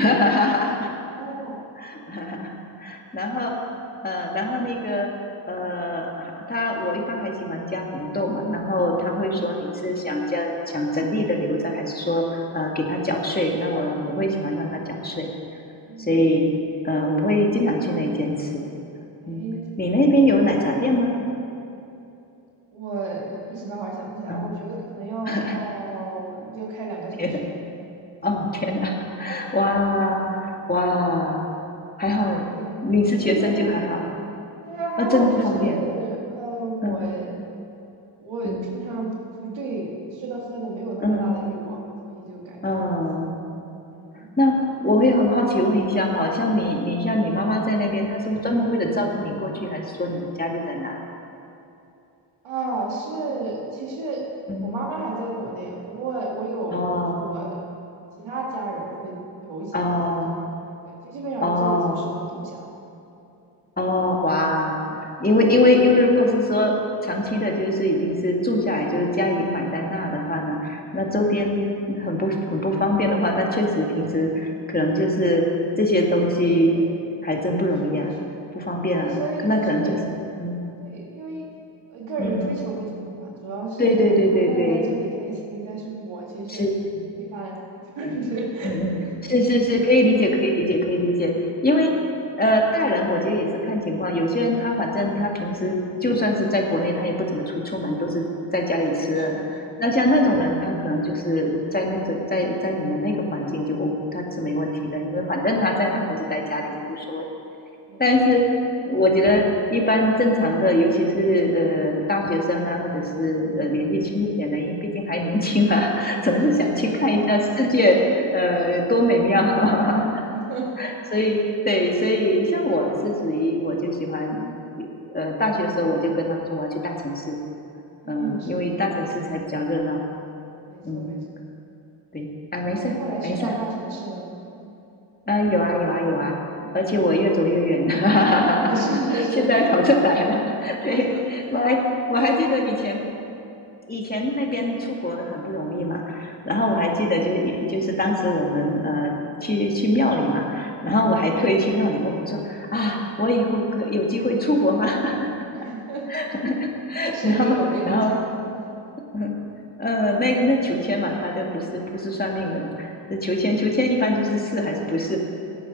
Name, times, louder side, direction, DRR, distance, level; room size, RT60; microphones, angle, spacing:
voice 1, 0.0-0.9 1.8-2.5 2.8-3.6 4.0-5.1 5.5-15.3 16.0-16.4 16.8-18.7 19.3-19.4 19.8-21.2 24.3-24.5 25.3-25.6 27.2-27.3 28.2-31.5 32.0-32.4 32.8-34.0 35.0-35.8 36.8-37.1 38.4-38.7 41.0-41.4 42.6-43.4 44.4-51.0 54.5-54.7 56.7-57.3 59.7-60.3 61.4-62.0 63.8-66.8 67.0-71.6 71.9-75.4 75.8-76.8 77.2-78.1 78.5-80.0 80.4-80.6 82.2-82.6 83.8-84.9 86.5-87.0 88.0-88.2 88.6-88.9 89.2-91.3 91.6-91.9 92.4-98.3 98.5-107.3 108.0-108.4 108.8-109.5 109.7-120.2 120.8-121.4 121.6-127.4 128.1-130.1 130.8-131.1 132.1-132.9 133.2-133.5 135.3-136.4 136.7-138.9 139.4-141.8 142.1-143.0 143.9-149.1 149.4-155.3 156.1-157.6 157.9-158.2 159.1-159.3 159.8-165.2, left 1 dB, 20° left, 0 dB, 2.2 m, -22 dB
voice 2, 1.0-1.6 3.1-3.4 9.2-9.6 14.1-14.4 15.9-16.2 19.2-19.8 22.7-27.3 32.4-32.8 33.1-34.2 34.6-37.3 38.2-42.9 43.9-44.3 52.4-54.2 54.5-57.6 58.2-60.3 60.8-62.6 64.9-65.0 69.2-69.6 71.0-71.3 76.6-76.9 77.8-78.4 78.9-80.0 80.8-81.4 81.9-86.7 87.2-87.5 87.9-89.1 89.7-89.8 91.9-92.0 98.9-99.5 105.7-106.2 107.9-108.0 113.4-113.8 116.5-116.9 120.3-120.8 125.5-125.9 128.0-128.6 130.7-131.2 132.7-134.7 136.6-137.0 138.6-139.7 140.6-141.2 141.5-141.6 146.5-146.9 151.0-151.3 155.5-156.1 157.0-158.2 163.3-163.6, right 2 dB, 85° right, -2 dB, 2.3 m, -32 dB
16.0 x 8.6 x 5.4 m, 2.7 s
cardioid pair, 75°, 46 cm